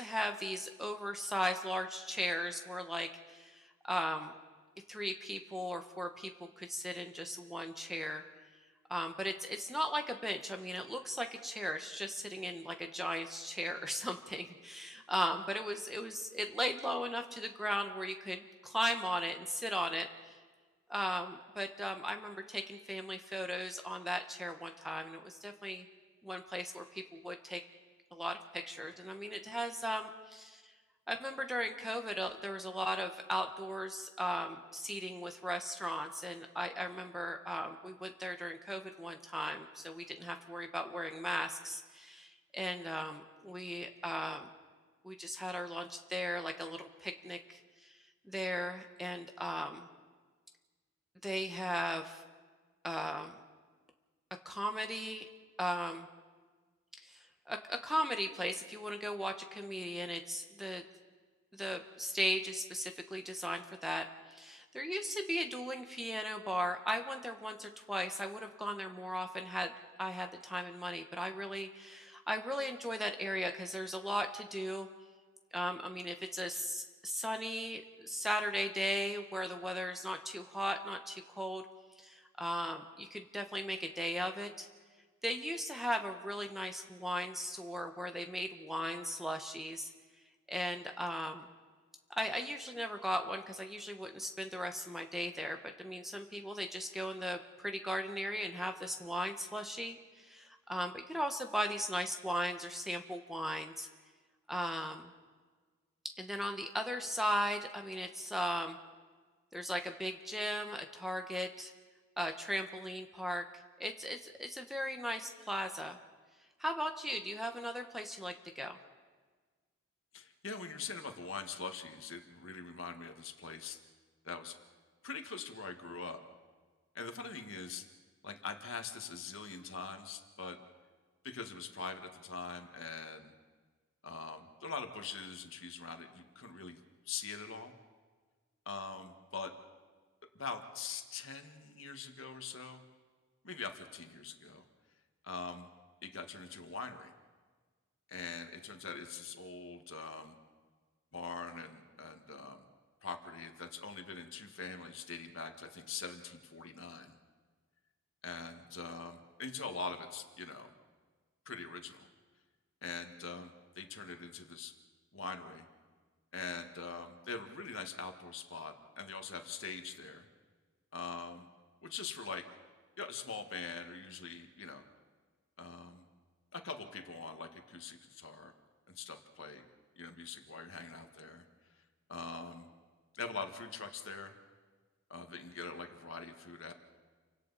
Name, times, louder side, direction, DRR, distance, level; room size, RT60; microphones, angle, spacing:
voice 1, 0.0-4.3 4.9-8.2 8.9-20.3 20.9-25.9 26.2-27.6 28.1-30.7 31.1-44.5 45.0-48.0 48.2-49.9 51.2-52.2 52.8-53.3 54.4-55.2 55.6-56.1 57.0-60.8 61.5-69.7 70.0-74.9 75.5-81.6 82.0-84.7 85.2-89.9 90.5-91.5 92.2-103.9 104.5-105.1 106.2-108.8 109.5-111.7 112.2-113.4 113.8-116.0 116.6-118.8, equal, ahead, 4 dB, 1.1 m, -37 dB
voice 2, 120.1-123.8 124.2-124.6 125.0-126.2 126.9-127.8 128.2-130.6 131.2-133.3 134.0-136.8 137.0-137.7 138.6-139.5 140.3-142.8 143.4-144.6 145.2-145.7 146.0-147.1 148.1-150.4 151.1-152.6 153.0-157.2 158.2-160.7 161.4-162.1 162.8-164.7 165.1-165.6 166.3-170.3 170.9-171.5 171.8-172.4 173.0-174.8 175.6-176.0 176.5-178.5 178.9-179.7 180.0-181.4 182.1-182.7 183.1-184.4 185.1-186.7, left 5 dB, 75° left, 6 dB, 1.6 m, -43 dB
29.5 x 24.5 x 4.1 m, 1.4 s
head